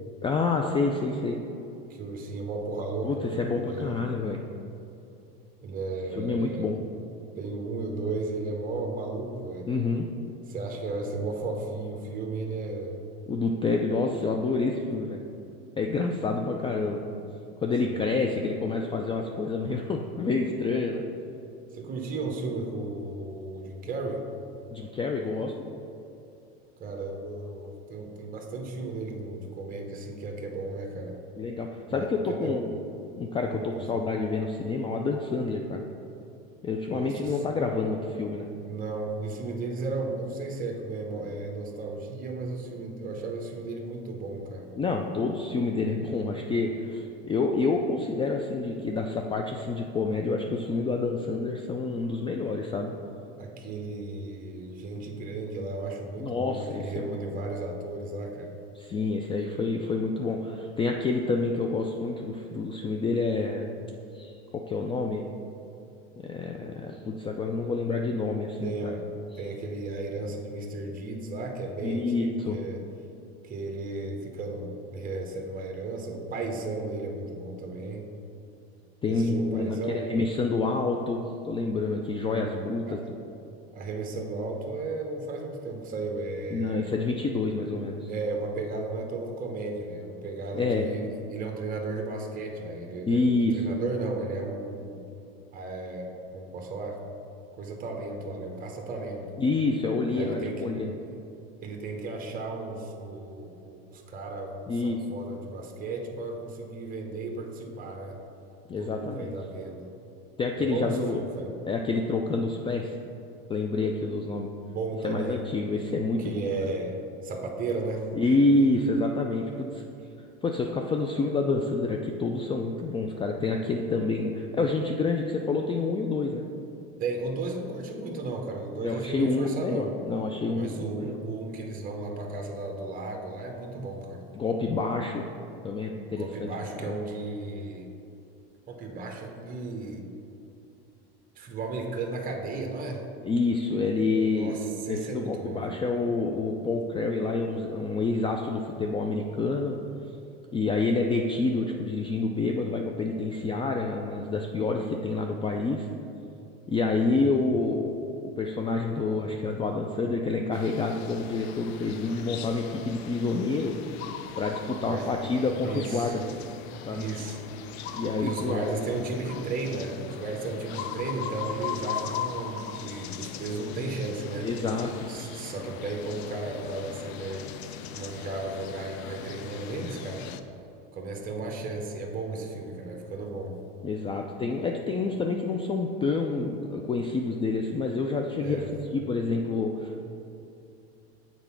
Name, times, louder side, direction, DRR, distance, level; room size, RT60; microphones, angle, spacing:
voice 1, 0.2-1.4 3.0-4.4 6.2-6.8 9.7-10.1 13.3-15.2 15.8-17.0 17.6-21.0 24.7-25.8 31.4-32.7 33.2-35.8 36.6-38.5 44.7-52.9 56.2-57.1 58.8-63.7 64.1-65.3 66.2-68.9 71.8-72.6 79.0-83.0 86.5-88.1 90.5-90.9 93.0-93.7 99.4-100.9 104.7-105.0 108.7-109.3 110.4-111.2 111.7-112.9 113.5-114.5 115.0-116.5 118.1-119.8 120.4-126.4 128.8-131.2 134.4-135.2 135.6-136.5 136.8-137.0 143.2-144.6 144.9-149.8 150.5-155.9 156.7-158.1 158.4-163.8 164.4-166.2 166.9-167.0 168.0-168.7 174.4-175.1 183.8-188.6 188.9-190.0, left 3 dB, 15° left, 2 dB, 0.3 m, -28 dB
voice 2, 1.9-4.0 5.6-6.7 7.4-9.7 10.5-13.0 17.8-18.0 21.7-24.3 26.8-31.2 31.9-32.6 33.4-33.6 33.9-34.0 36.9-37.4 38.6-44.7 53.4-58.5 68.6-69.1 69.4-72.8 73.4-78.0 79.0-80.0 82.9-83.0 83.7-86.9 88.1-91.0 91.3-93.2 93.5-95.0 95.5-97.0 97.6-99.3 100.1-100.7 101.6-104.5 104.8-108.2 108.7-109.9 110.6-111.5 114.7-115.4 116.2-118.1 127.0-129.9 130.5-134.2 136.1-137.9 138.7-140.0 141.3-143.0 144.3-145.8 157.2-157.3 164.9-165.1 165.6-166.2 166.9-167.4 167.8-174.5 175.1-177.5 177.9-180.3 180.9-183.6 188.4-188.7, right 3 dB, 25° right, 2 dB, 1.0 m, -34 dB
sound 1, 160.5-180.4, left 8 dB, 90° left, 0.5 m, -39 dB
6.7 x 4.1 x 5.9 m, 2.6 s
supercardioid pair, 105°, 31 cm